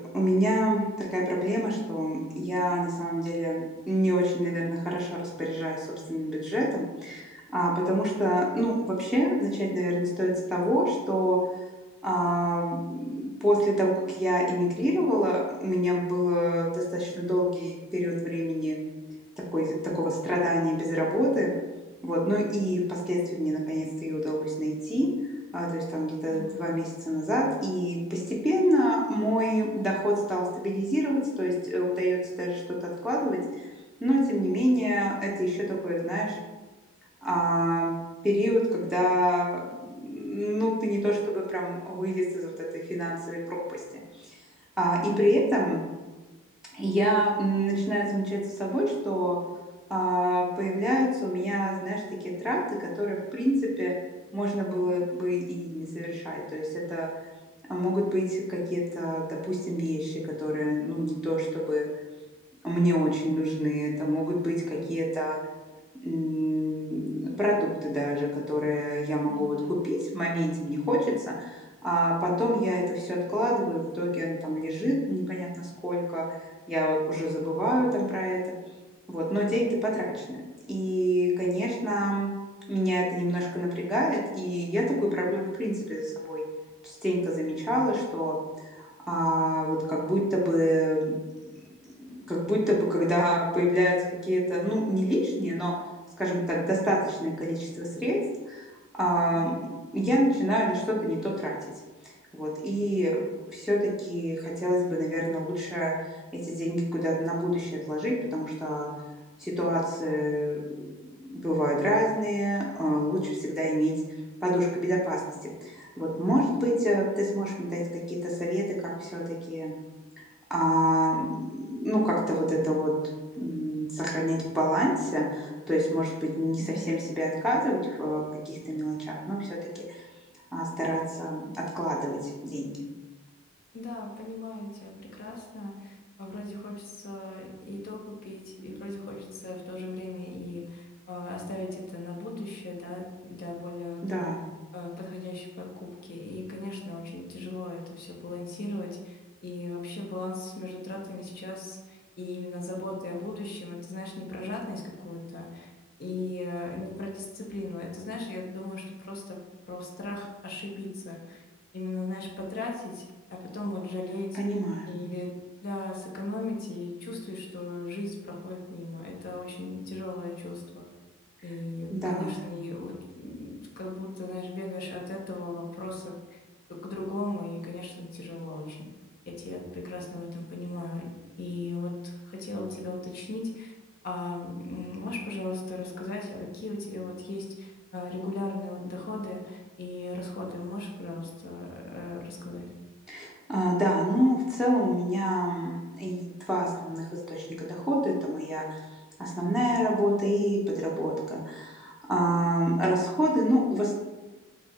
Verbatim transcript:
У меня такая проблема, что я на самом деле не очень, наверное, хорошо распоряжаюсь собственным бюджетом, а, потому что, ну, вообще начать, наверное, стоит с того, что а, м, после того, как я эмигрировала, у меня был достаточно долгий период времени такой, такого страдания без работы. Вот, ну и впоследствии мне наконец-то ее удалось найти, а, то есть там где-то два месяца назад. И постепенно мой доход стал стабилизироваться, то есть э, удается даже что-то откладывать, но тем не менее это еще такой, знаешь, а, период, когда ну, ты не то чтобы прям вылез из вот этой финансовой пропасти. А, и при этом я м, начинаю замечать за собой, что а, появляются у меня, знаешь, такие траты, которые, в принципе, можно было бы и не совершать. То есть это а, могут быть какие-то, допустим, вещи, которые, ну, не то чтобы мне очень нужны. Это могут быть какие-то м, продукты даже, которые я могу вот купить, в моменте мне хочется, а потом я это все откладываю, в итоге он там лежит непонятно сколько, я уже забываю там про это, вот, но деньги потрачены. И, конечно, меня это немножко напрягает, и я такую проблему, в принципе, за собой частенько замечала, что а, вот как будто бы как будто бы, когда появляются какие-то, ну, не лишние, но, скажем так, достаточное количество средств, а, я начинаю на что-то не то тратить. Вот. И все-таки хотелось бы, наверное, лучше эти деньги куда-то на будущее отложить, потому что ситуации бывают разные, а, лучше всегда иметь подушку безопасности. Вот. Может быть, э, ты сможешь мне дать какие-то советы, как все-таки а, ну, как-то вот это вот м, сохранять в балансе, то есть, может быть, не совсем себе отказывать в э, каких-то мелочах, но все-таки стараться откладывать деньги. Да, понимаю тебя прекрасно. А Вроде хочется и то купить, и вроде хочется в то же время и э, оставить это на будущее, да, для более Да, э, подходящей покупки. И, конечно, очень тяжело это все балансировать. И вообще баланс между тратами сейчас и именно заботой о будущем, это, знаешь, не про жадность какую-то и э, не про дисциплину. Это, знаешь, я думаю, что просто про страх ошибиться. Именно, знаешь, потратить, а потом вот жалеть понимаю. или да, сэкономить и чувствуешь, что жизнь проходит мимо. Это очень тяжелое чувство. И, Да, конечно, и вот м, как будто, знаешь, бегаешь от этого вопроса к другому, и, конечно, тяжело очень. Я тебя прекрасно в этом понимаю. И вот хотела у тебя уточнить, а м, можешь, пожалуйста, рассказать, а какие у тебя вот есть а, регулярные вот доходы и расходы? Можешь, пожалуйста, э, рассказать? А, да, ну, в целом у меня и два основных источника дохода. Это моя основная работа и подработка. А, расходы, ну, в, ос-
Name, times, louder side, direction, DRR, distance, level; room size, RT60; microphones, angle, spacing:
voice 1, 0.0-11.4 12.0-18.8 19.5-21.5 22.0-32.6 33.0-33.7 34.0-36.4 37.2-43.8 44.3-44.4 44.8-45.8 46.7-49.4 49.9-53.9 54.3-57.1 57.7-61.9 62.6-65.4 66.0-78.4 79.1-80.4 80.7-82.3 82.7-86.4 86.8-91.2 91.8-94.0 94.2-95.7 96.2-98.2 98.5-98.7 99.0-99.5 99.9-101.6 102.0-103.2 103.5-108.9 109.4-110.6 111.3-113.9 114.4-115.2 115.6-117.8 118.1-119.7 120.2-122.9 123.4-130.1 130.5-132.2 132.4-132.7 144.0-144.4 164.3-164.9 171.9-172.4 193.1-198.8 199.2-203.9, equal, ahead, -5 dB, 0.5 m, -27 dB
voice 2, 26.3-26.6 45.0-45.2 69.3-69.7 99.3-99.5 126.6-126.8 133.7-144.3 144.7-155.7 156.0-159.4 159.7-161.4 161.7-164.3 164.9-165.3 165.6-170.9 171.4-176.4 176.8-178.9 179.3-181.0 181.4-183.7 184.0-192.7, left 2 dB, 45° left, 0 dB, 0.5 m, -37 dB
2.7 x 2.7 x 4.0 m, 1.2 s
head